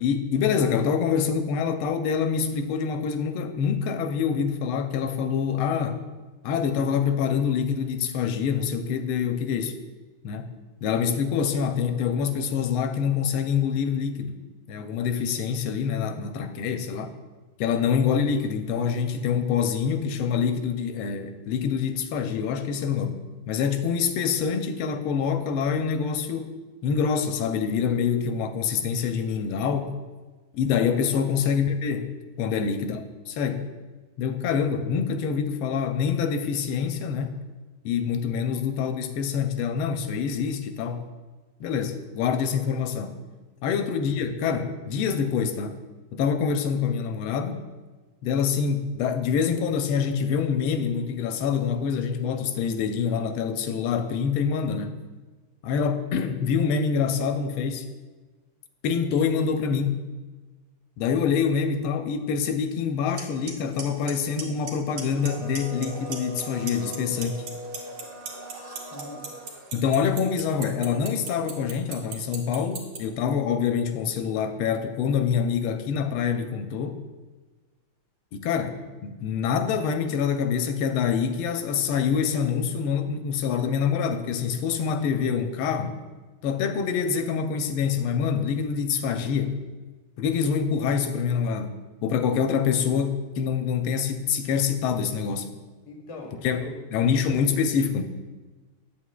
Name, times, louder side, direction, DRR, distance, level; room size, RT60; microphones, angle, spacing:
voice 1, 0.0-6.0 6.4-9.8 10.2-10.5 10.8-14.4 14.7-17.1 17.6-23.2 23.5-26.6 26.8-29.9 30.5-32.1 32.4-33.7 34.2-37.4 37.8-41.1 41.6-43.2 43.6-45.8 46.1-47.6 48.2-55.0 55.6-57.9 58.8-60.0 61.0-67.5 69.7-77.0 78.3-86.0 86.4-89.6 90.2-95.5 96.4-96.6 96.9-98.0, left 6 dB, 90° left, 7 dB, 1.5 m, -26 dB
voice 2, 32.4-32.8 43.6-43.8 68.9-69.3 95.9-96.7 97.0-97.1, left 3 dB, 50° left, 1 dB, 0.4 m, -43 dB
Clock, 63.2-63.3 63.5-63.8 64.1-64.7 65.0-65.3 65.6-66.4 66.7-73.0, right 6 dB, 80° right, 1.9 m, -34 dB
Domestic sounds home sounds, 65.2-70.4 70.7-70.8, right 1 dB, 55° right, 1.6 m, -40 dB
8.7 x 7.1 x 2.3 m, 1.3 s
omnidirectional pair, 2.3 m